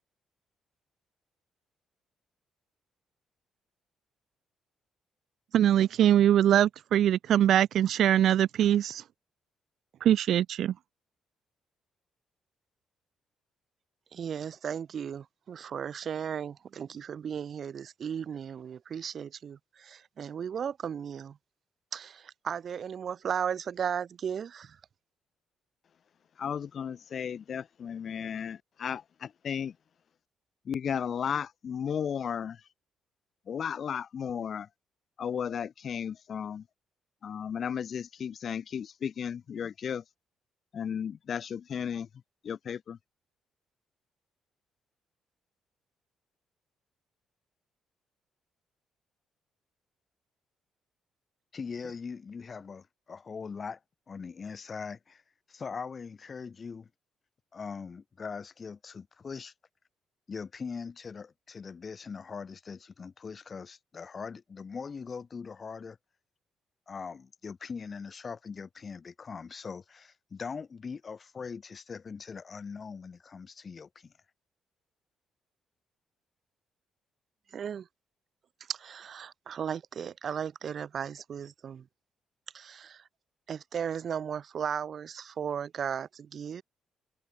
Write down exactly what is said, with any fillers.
Definitely, King. We would love for you to come back and share another piece. Appreciate you. Yes, thank you for sharing. Thank you for being here this evening. We appreciate you and we welcome you. Are there any more flowers for God's gift? I was gonna say definitely, man. I I think you got a lot more, a lot, lot more of where that came from. Um, and I'm gonna just keep saying, keep speaking your gift, and that's your pen and your paper. T L, you you have a, a whole lot on the inside, so I would encourage you, um, God's gift, to push your pen to the to the best and the hardest that you can push, because the hard the more you go through, the harder um your pen and the sharper your pen becomes. So don't be afraid to step into the unknown when it comes to your pen. Yeah, I like that. I like that advice, wisdom. If there is no more flowers for God's gift,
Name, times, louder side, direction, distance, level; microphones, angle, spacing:
voice 1, 5.5-9.0 10.0-10.7, right 11 dB, 70° right, 0.5 m, -23 dB
voice 2, 14.1-21.4 21.9-24.8 77.5-77.9 78.7-81.8 82.5-83.0 83.5-86.6, right 7 dB, 55° right, 1.0 m, -36 dB
voice 3, 26.4-29.7 30.6-32.6 33.5-34.7 35.2-36.6 37.2-40.0 40.7-42.1 42.4-43.0, left 7 dB, 55° left, 1.3 m, -34 dB
voice 4, 51.5-53.8 54.1-55.2 55.5-56.9 57.5-59.5 60.3-66.0 66.9-74.1, left 5 dB, 40° left, 3.7 m, -41 dB
cardioid pair, 90°, 0 cm